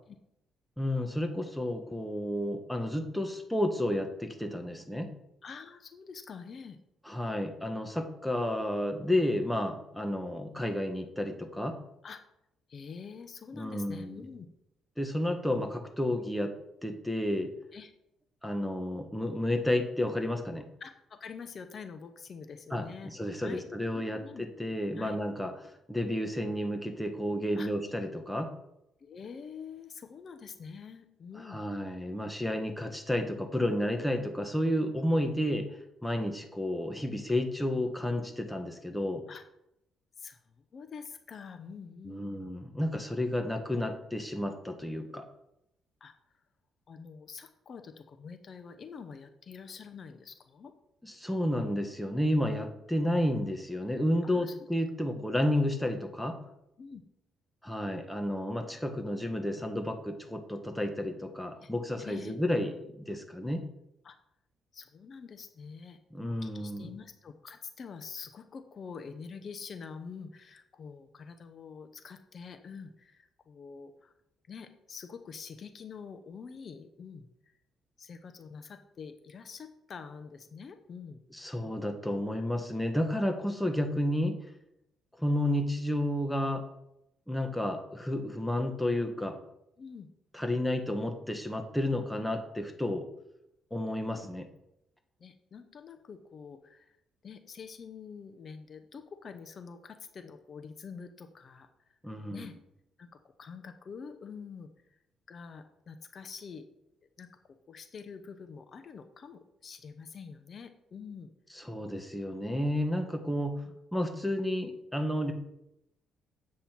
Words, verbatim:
うん、それこそ、こう、あの、ずっとスポーツをやってきてたんですね。ああ、そうですか。ええ。はい。あの、サッカーで、まあ、あの、海外に行ったりとか、あ、ええ、そううなんですね。うん。ん。で、その後は、ま、格闘技やってて、え、あの、ムムエタイって分かりますかね？あ、分かりますよ。タイのボクシングですよあ、ね。そうですそうです。はい。それをやっうん。てて、ま、はい。なんか、デビュー戦に向けて、こう、減あ、量したりとか、ええ、そうなんですね。うん。はい。ま、試合に勝ちたいとか、プロになりたいとか、そういう思いで、毎日こう、日々成長を感じてたんですけど、あ、そうですか。うんううん。ん、なんかそれがなくなってしまったというか。あ、あの、サッカーだとかムエタイは今はやっていらっしゃらないんですか？そうなんですよね。今やってないんですよね。運ああ、動ってそうですか。言っても、こう、ランニングしたりとか、うん。はい、あの、ま、近くのジムでサンドバッグちょこっと叩いたりとか、ボクササイズええ。ぐらいですかね。あ、そうなんですね。うーお聞きしていん。ますと、かつてはすごくこうエネルギッシュな、うん、こう体を使って、うん、こうね、すごく刺激の多い、うん、生活をなさっていらっしゃったんですね。うん。そうだと思いますね。だからこそ逆に、この日常がなんか、ふ不満というか、うん。足りないと思ってしまってるのかなってふと思いますね。ね、なんとなくこう、ね、精神面でどこかにそのかつてのこうリズムとか、うん。ね、なんかこう感覚、うん、が懐かしい、なんかこう欲してる部分もあるのかもしれませんよね。うん。そうですよね。なんかこう、ま、普通にあの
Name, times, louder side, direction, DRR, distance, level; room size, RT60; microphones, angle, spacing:
voice 1, 0.8-5.1 7.1-11.8 13.5-14.2 15.0-16.5 16.8-17.5 18.4-20.7 22.7-25.5 25.9-28.5 31.4-35.7 36.0-39.2 42.0-45.3 51.0-56.4 57.6-63.6 66.1-66.9 81.3-84.4 85.2-86.6 87.3-89.4 90.3-93.1 93.7-94.4 102.0-102.5 111.5-113.6 113.9-115.3, left 1 dB, 5° left, 5 dB, 1.3 m, -31 dB
voice 2, 5.4-6.8 12.0-12.2 12.7-14.5 17.7-17.9 20.8-23.1 23.4-23.6 23.9-24.4 25.0-25.2 27.5-27.7 29.0-31.6 39.3-39.4 40.2-42.5 46.0-46.1 46.9-50.7 54.2-54.7 55.2-55.3 56.8-57.0 61.6-61.7 62.0-62.4 64.0-64.2 64.7-66.0 66.4-74.1 74.5-77.6 78.0-81.2 89.8-90.1 95.2-97.0 97.2-101.9 102.3-102.5 103.0-105.0 105.3-106.7 107.2-107.3 107.7-111.3, left 5 dB, 50° left, 8 dB, 0.8 m, -46 dB
8.6 x 7.6 x 4.4 m, 0.83 s
cardioid pair, 90°, 0 cm